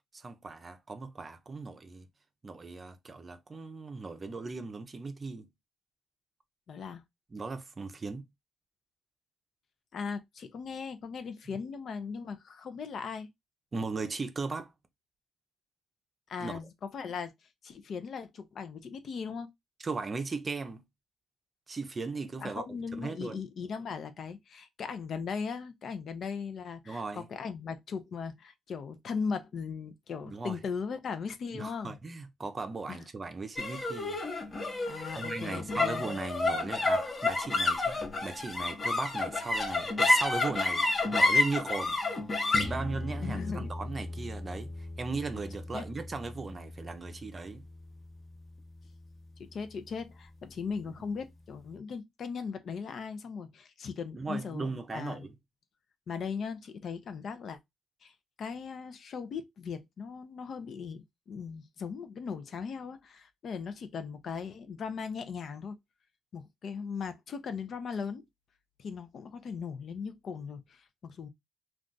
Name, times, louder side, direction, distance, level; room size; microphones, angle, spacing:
voice 1, 0.1-2.1 2.4-5.5 7.3-8.2 13.7-14.7 16.4-16.5 19.8-20.8 21.7-22.6 22.9-23.4 26.9-27.3 30.2-30.6 31.5-34.2 35.1-42.0 42.6-47.6 54.1-55.3, right 4 dB, 35° right, 0.5 m, -37 dB
voice 2, 6.7-7.0 9.9-13.3 16.3-17.3 17.6-19.5 22.4-32.0 32.9-33.0 34.9-36.1 43.2-43.7 45.7-45.9 49.4-55.2 56.1-57.6 58.0-58.1 58.4-65.8 66.3-68.2 68.8-71.3, left 5 dB, 55° left, 0.5 m, -38 dB
sound 1, 33.6-50.1, left 3 dB, 30° left, 0.8 m, -31 dB
2.4 x 2.3 x 3.8 m
cardioid pair, 90°, 0 cm